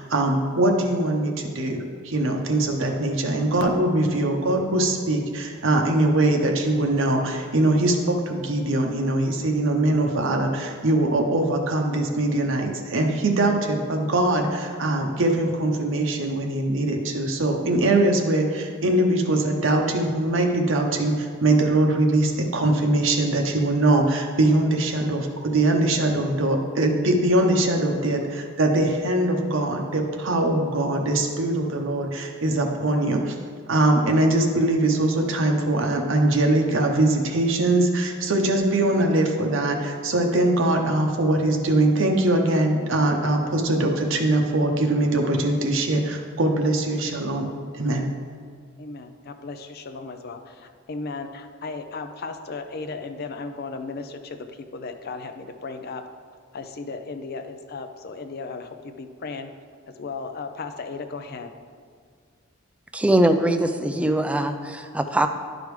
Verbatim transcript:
Um, what do you want me to do? You know, things of that nature. And God will reveal, God will speak uh, in a way that you will know. You know, he spoke to Gideon, you know, he said, you know, men of valor, you will overcome these Midianites. And he doubted, but God um, gave him confirmation when he needed to. So in areas where individuals are doubting, who might be doubting, may the Lord release a confirmation that he will know beyond the shadow of, beyond the shadow of death, beyond the shadow of death, that the hand of God, the power of God, the Spirit of the Lord is upon you. Um, and I just believe it's also time for uh, angelic uh, visitations. So just be on alert for that. So I thank God uh, for what he's doing. Thank you again, uh, Apostle Doctor Trina, for giving me the opportunity to share. God bless you. Shalom. Amen. Amen. God bless you. Shalom as well. Amen. I, uh, Pastor Ada, and then I'm going to minister to the people that God had me to bring up. I see that India is up. So India, I hope you be praying as well. Uh, Pastor Ada, go ahead. Kingdom greetings to you, uh, Apostle.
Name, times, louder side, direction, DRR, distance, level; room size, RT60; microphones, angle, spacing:
voice 1, 0.0-33.4 33.7-47.5 47.8-48.0, right 1 dB, 70° right, 2 dB, 0.8 m, -22 dB
voice 2, 48.8-56.1 56.5-59.5 59.9-61.5, left 4 dB, 50° left, 8 dB, 0.5 m, -35 dB
voice 3, 62.9-65.3, right 1 dB, 5° right, 7 dB, 0.3 m, -21 dB
10.5 x 5.0 x 3.2 m, 2.1 s
head